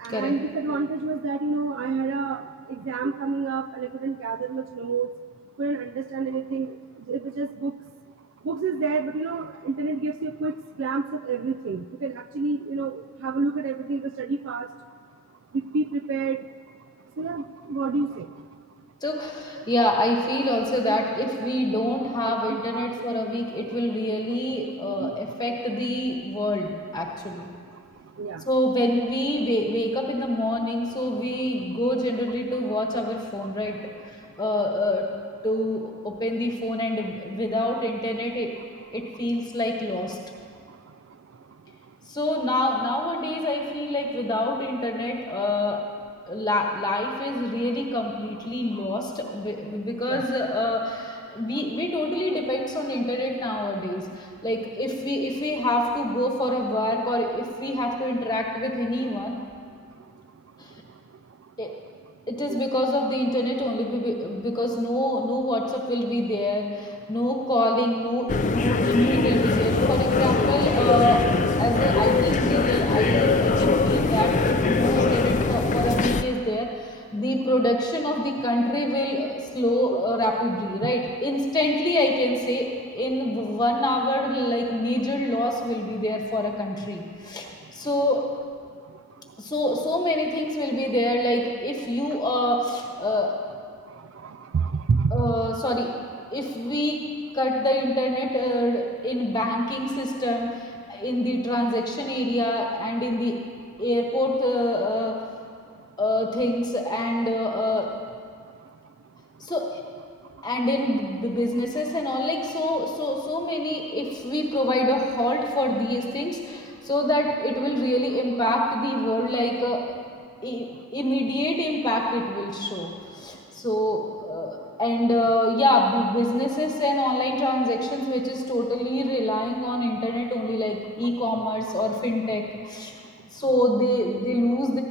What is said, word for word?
And Correct. disadvantage was that, you know, I had a exam coming up and I couldn't gather much notes, couldn't understand anything. It was just books. Books is there, but you know, internet gives you a quick glance of everything. You can actually, you know, have a look at everything. You can study fast. Be, be prepared. So yeah, what do you say? So yeah, I feel also that if we don't have internet for a week, it will really uh, affect the world actually. Yeah. So when we wa- wake up in the morning, so we go generally to watch our phone, right? Uh, uh, to open the phone, and without internet, it, it feels like lost. So now nowadays I feel like without internet, uh, la- life is really completely lost be- because uh, we we totally depends on internet nowadays. Like if we if we have to go for a work, or if we have to interact with anyone, it, it is because of the internet only, be- because no no WhatsApp will be there, no calling, no no email will be there. For example, uh, as a I T engineer, I I can feel that if no internet for, for a week is there, the production of the country will slow uh, rapidly, right? Instantly, I can say in one hour, like major loss will be there for a country. So so so many things will be there, like if you uh, uh, uh, sorry, if we cut the internet uh, in banking system, in the transaction area, and in the airport uh, uh, uh, things, and uh, uh, so and in b- businesses and all, like so so so many, if we provide a halt for these things, so that it will really impact the world, like uh, i- immediate impact it will show. So uh, and uh, yeah, bu- businesses and online transactions which is totally relying on internet only, like e-commerce or fintech, so they they lose the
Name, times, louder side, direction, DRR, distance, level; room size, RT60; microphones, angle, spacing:
voice 1, 0.0-2.4 2.7-5.1 5.6-6.8 7.1-7.7 8.4-14.7 15.7-16.4 17.2-18.3 19.6-19.7 20.2-23.8 24.5-25.6 28.2-28.4 31.3-31.4 48.8-48.9 50.1-50.2 62.5-62.6 79.9-80.0 80.8-80.9 94.2-95.6, right 4 dB, 55° right, 12 dB, 0.3 m, -29 dB
voice 2, 19.0-27.5 28.5-33.8 34.4-35.0 35.4-38.5 38.9-40.2 42.1-45.8 46.3-59.4 61.6-61.7 62.3-71.2 71.6-88.2 89.4-93.3 95.1-95.9 96.3-97.0 97.3-103.3 103.8-105.2 106.0-107.9 109.4-109.7 110.4-119.8 120.4-120.6 120.9-122.9 123.1-132.9 133.3-134.8, left 1 dB, 20° left, 1 dB, 1.3 m, -25 dB
sound 1, 68.3-76.2, left 3 dB, 35° left, 0.4 m, -22 dB
18.5 x 14.5 x 2.9 m, 2.1 s
head